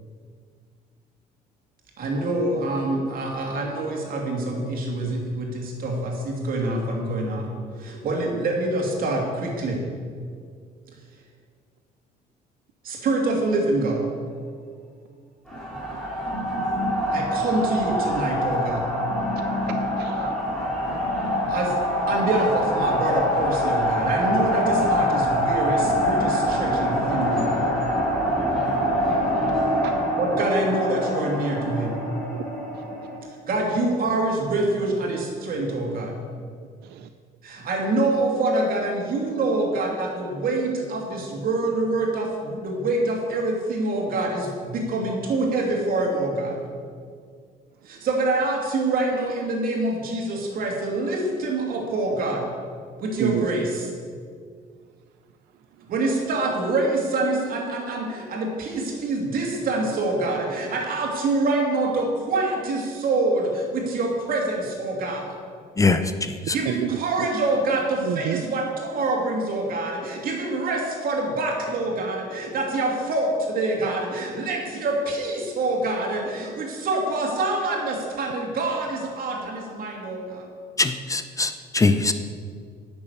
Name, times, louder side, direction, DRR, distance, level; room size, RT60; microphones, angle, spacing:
voice 1, 2.0-7.5 7.8-9.8 12.8-14.0 17.1-18.8 21.5-21.7 22.1-27.7 30.2-32.0 33.4-36.2 37.4-46.6 47.8-52.5 53.0-53.9 55.9-65.4 66.5-80.5, right 2 dB, 60° right, 0 dB, 2.8 m, -25 dB
sound 1, 15.5-33.2, equal, 5° left, 3.5 m, -24 dB
voice 2, 20.0-20.3 20.9-21.6 26.3-26.5 29.8-30.2 32.7-32.8 36.8-37.1 53.2-53.5 66.7-67.3 68.0-68.4, right 13 dB, 75° right, 10 dB, 0.5 m, -30 dB
voice 3, 65.8-66.6 80.8-82.1, left 3 dB, 20° left, 9 dB, 0.6 m, -22 dB
9.7 x 7.0 x 8.3 m, 2.1 s
cardioid pair, 110°, 17 cm